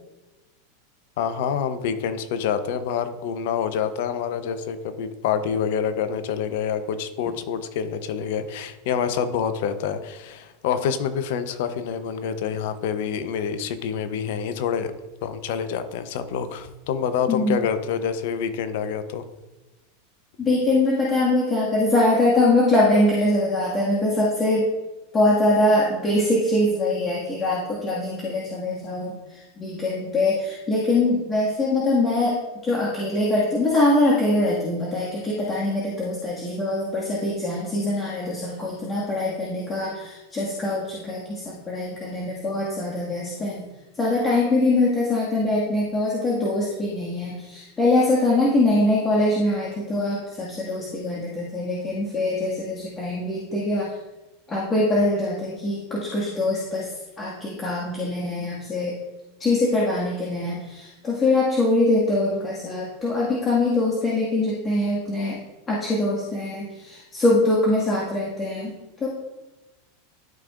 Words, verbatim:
हाँ हाँ, हम वीकेंड्स पे जाते हैं, बाहर घूमना हो जाता है हमारा, जैसे कभी पार्टी वगैरह करने चले गए या कुछ स्पोर्ट्स स्पोर्ट्स खेलने चले गए, ये हमारे साथ बहुत रहता है। ऑफिस में भी फ्रेंड्स काफ़ी नए बन गए थे, यहाँ पे भी मेरी सिटी में भी हैं ये थोड़े, तो हम चले जाते हैं सब लोग। तुम बताओ, तुम क्या हम्म। करते हो जैसे वीकेंड आ गया तो? वीकेंड में पता है हम लोग क्या करते हैं, ज्यादातर तो हम लोग क्लबिंग के लिए चले जाते हैं। मेरे को सबसे बहुत ज्यादा बेसिक चीज वही है कि रात को क्लबिंग के लिए चले जाओ वीकेंड पे। लेकिन वैसे मतलब मैं जो अकेले करती हूँ, मैं ज्यादा अकेले रहती हूँ पता है, क्योंकि पता नहीं मेरे दोस्त अजीब है, और ऊपर से अभी एग्जाम सीजन आ रहा है तो सबको इतना पढ़ाई करने का चस्का हो चुका है कि सब पढ़ाई करने में बहुत ज्यादा व्यस्त है। ज्यादा टाइम भी नहीं मिलता साथ में बैठने का, और ज्यादा दोस्त भी नहीं है। पहले ऐसा था ना कि नए नए कॉलेज में आए थे तो आप सबसे दोस्ती कर लेते थे, लेकिन फिर जैसे जैसे टाइम बीतते गया आपको ये पता चल जाता है कि कुछ कुछ दोस्त बस आपके काम के लिए हैं, आपसे चीज़ें करवाने के लिए हैं, तो फिर आप छोड़ ही देते हो उनका साथ। तो अभी कम ही दोस्त हैं, लेकिन जितने हैं उतने अच्छे दोस्त हैं, सुख दुख में साथ रहते हैं। तो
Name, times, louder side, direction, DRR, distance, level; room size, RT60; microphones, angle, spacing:
voice 1, 1.2-14.9 15.2-19.2, left 7 dB, 65° left, 11 dB, 0.7 m, -27 dB
voice 2, 17.3-17.6 20.4-24.6 25.1-29.2 29.6-32.3 32.6-43.6 44.0-53.9 54.5-56.9 57.2-58.9 59.4-65.3 65.7-68.8 69.0-69.1, left 2 dB, 25° left, -6 dB, 1.8 m, -23 dB
12.5 x 5.1 x 2.5 m, 1.1 s
hypercardioid pair, 90°, 0 cm